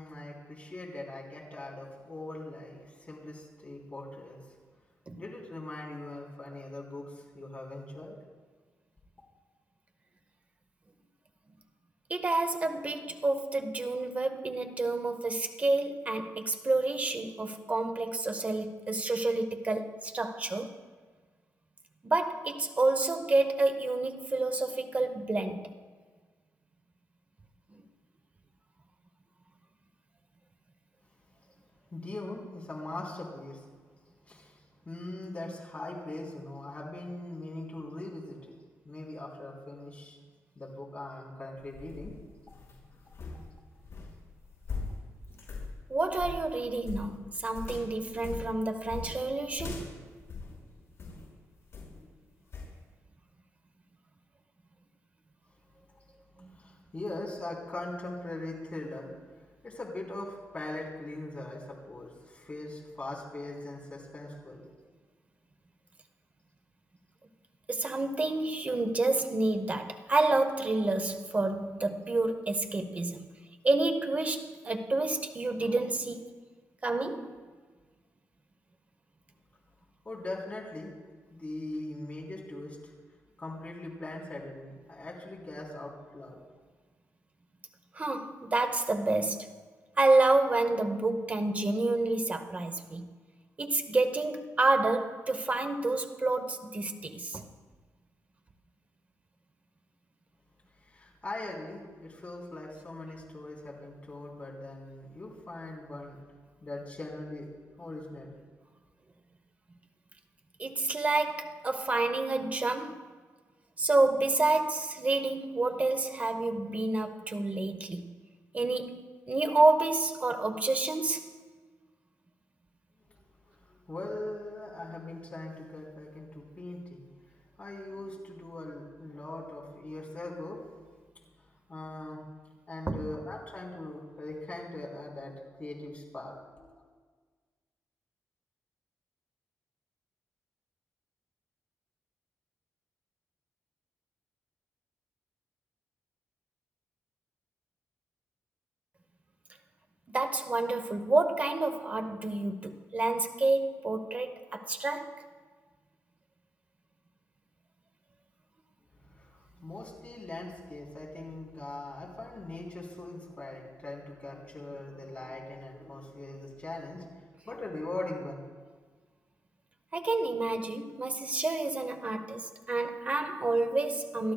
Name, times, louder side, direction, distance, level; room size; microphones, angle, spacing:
voice 1, 0.0-4.6 5.2-8.2 31.9-33.7 34.3-38.6 38.8-40.2 40.6-42.1 56.4-59.1 59.6-64.7 75.6-75.7 80.0-80.9 81.3-82.9 83.4-86.4 100.8-106.2 106.6-107.5 107.8-108.4 123.6-130.6 131.4-132.2 132.7-136.7 159.0-167.1 167.5-168.4, left 2 dB, 25° left, 3.5 m, -41 dB
voice 2, 12.1-20.7 22.0-25.7 27.7-27.8 45.9-50.0 56.4-56.8 67.7-73.3 73.6-76.3 76.8-77.3 87.9-89.6 90.0-93.1 93.6-97.5 110.6-113.1 113.8-118.1 118.5-121.4 132.9-133.1 150.1-155.2 169.9-174.3, right 2 dB, 25° right, 0.8 m, -29 dB
Getting down from stairs, 41.6-51.3 51.7-52.1 52.5-52.8, left 4 dB, 50° left, 5.3 m, -41 dB
29.0 x 12.5 x 2.3 m
wide cardioid pair, 145°, 6 cm